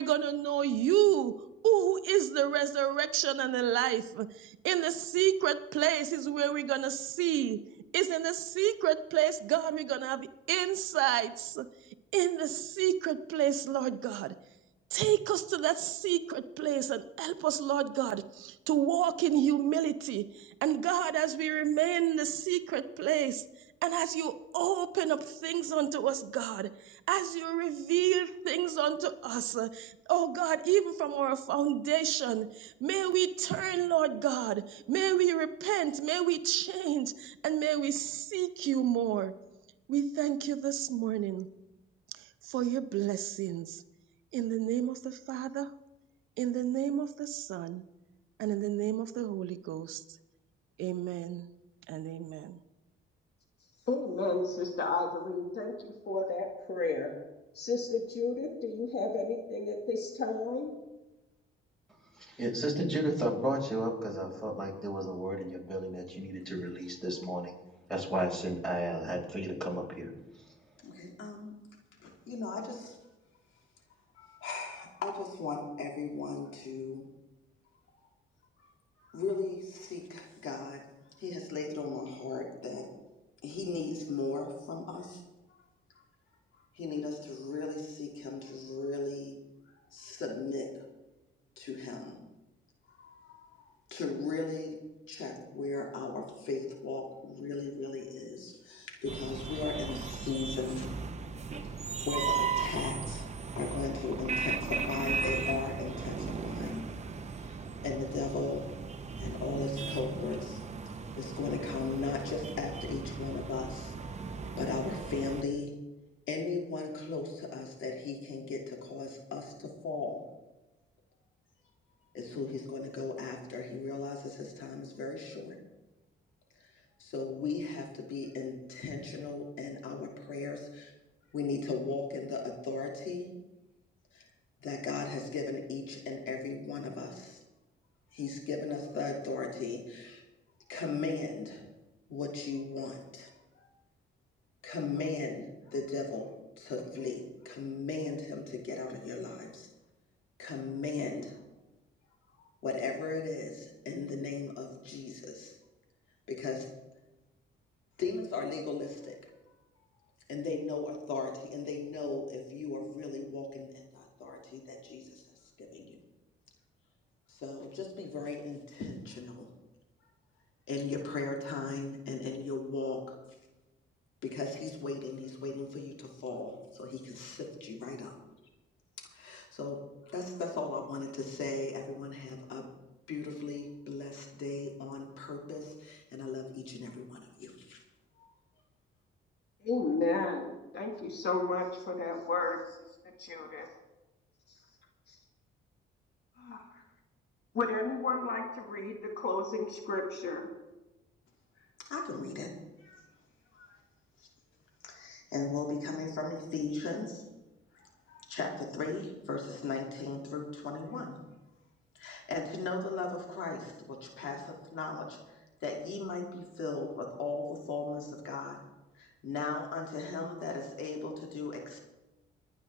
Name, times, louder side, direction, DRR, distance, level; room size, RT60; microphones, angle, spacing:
voice 1, 0.0-1.3 1.6-7.6 7.9-11.7 12.1-14.3 14.9-23.4 23.8-39.3 39.9-41.5 42.4-43.8 44.3-45.7 46.4-47.8 48.4-50.0 50.8-51.5 51.9-52.6, right 13 dB, 90° right, 13 dB, 0.6 m, -30 dB
voice 2, 53.9-57.1 57.6-60.7 189.6-192.6 193.2-193.7 195.1-195.2 196.4-196.6 197.5-200.5, left 3 dB, 55° left, 3 dB, 2.2 m, -33 dB
voice 3, 62.1-67.5 67.9-70.1, right 1 dB, 5° left, -1 dB, 5.9 m, -33 dB
voice 4, 70.8-71.5 72.0-73.0 74.1-77.1 78.6-78.7 79.1-80.8 81.2-82.9 83.4-85.2 85.5-85.6 86.7-89.4 89.9-90.8 91.6-92.2 93.0-94.8 95.1-101.0 101.7-103.3 103.5-106.9 107.4-107.6 107.8-108.7 109.2-110.6 111.2-113.9 114.6-115.8 116.3-120.2 122.1-125.5 127.0-130.9 131.3-133.3 134.1-134.3 134.6-137.4 138.1-140.2 140.7-141.6 142.1-143.7 144.6-146.3 146.6-149.7 150.4-151.4 152.6-155.6 156.3-156.7 158.0-159.3 160.3-165.2 165.6-165.9 167.3-169.5 170.7-173.2 174.2-178.1 179.1-179.8 180.1-182.7 183.1-187.8 188.2-188.3 201.8-202.5 202.8-203.0 203.5-203.7 204.2-204.3 204.8-207.2 207.7-211.2 212.0-218.6 219.0-221.8, left 4 dB, 80° left, 1 dB, 3.0 m, -37 dB
sound 1, 99.1-115.4, right 5 dB, 35° right, 1.1 m, -37 dB
26.0 x 9.7 x 3.7 m, 1.0 s
cardioid pair, 90°, 20 cm